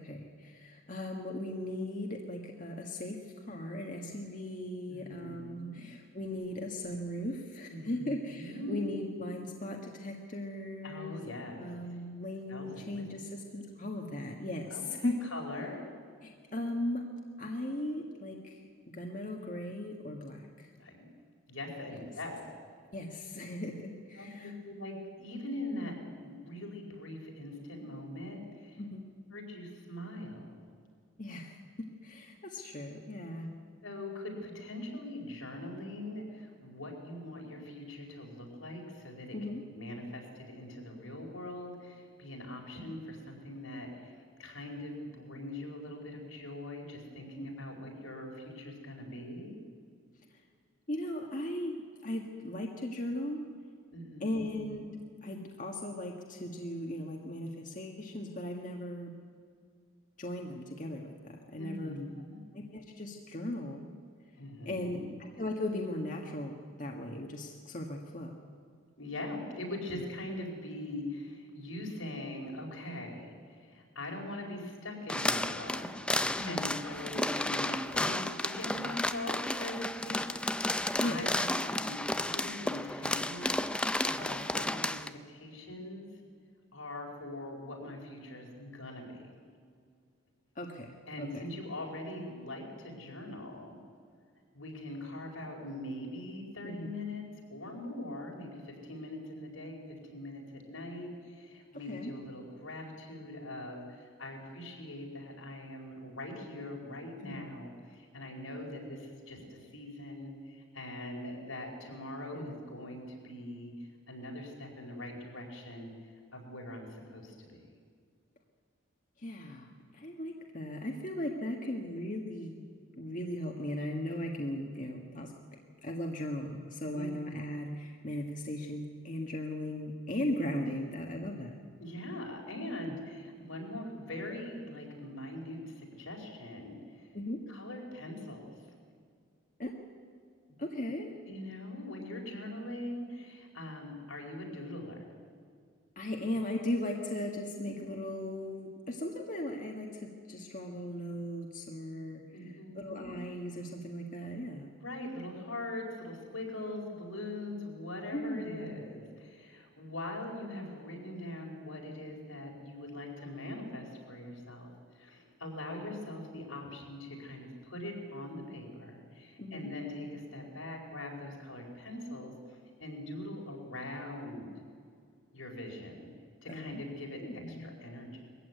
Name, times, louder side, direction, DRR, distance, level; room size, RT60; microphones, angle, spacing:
voice 1, 0.0-15.1 16.2-17.1 17.4-18.6 18.9-20.7 22.9-24.5 28.8-29.0 31.2-31.6 32.0-33.5 39.3-39.6 47.4-47.5 50.9-51.7 52.0-53.4 54.2-54.9 55.2-59.1 60.2-62.0 62.5-63.9 64.6-65.0 65.4-68.3 69.9-70.0 76.4-76.6 81.0-81.2 90.5-91.4 96.6-96.9 101.9-102.1 107.2-107.4 112.3-112.5 119.2-122.6 123.0-125.3 125.8-131.6 137.1-137.4 139.6-139.7 140.6-141.1 145.9-154.7 158.1-158.8 169.4-169.7 176.5-176.8 177.2-177.6, left 1 dB, 40° left, 1 dB, 1.6 m, -38 dB
voice 2, 4.9-5.8 7.7-8.8 10.8-11.6 12.5-13.0 14.7-15.9 20.8-21.1 21.5-22.5 24.2-28.8 29.3-30.6 33.8-39.4 39.7-49.6 53.9-54.5 61.5-62.4 64.4-65.1 69.0-75.9 76.2-85.0 85.3-86.1 86.7-89.3 91.1-93.8 94.5-97.2 97.5-117.7 126.9-127.3 131.8-137.1 137.5-138.5 141.2-145.0 147.5-147.7 152.3-153.2 154.8-174.5 175.3-176.1 176.4-178.2, left 1 dB, 85° left, 1 dB, 4.8 m, -42 dB
sound 1, 75.1-85.1, left 1 dB, 5° left, 0.4 m, -32 dB
22.0 x 15.0 x 9.3 m, 2.1 s
head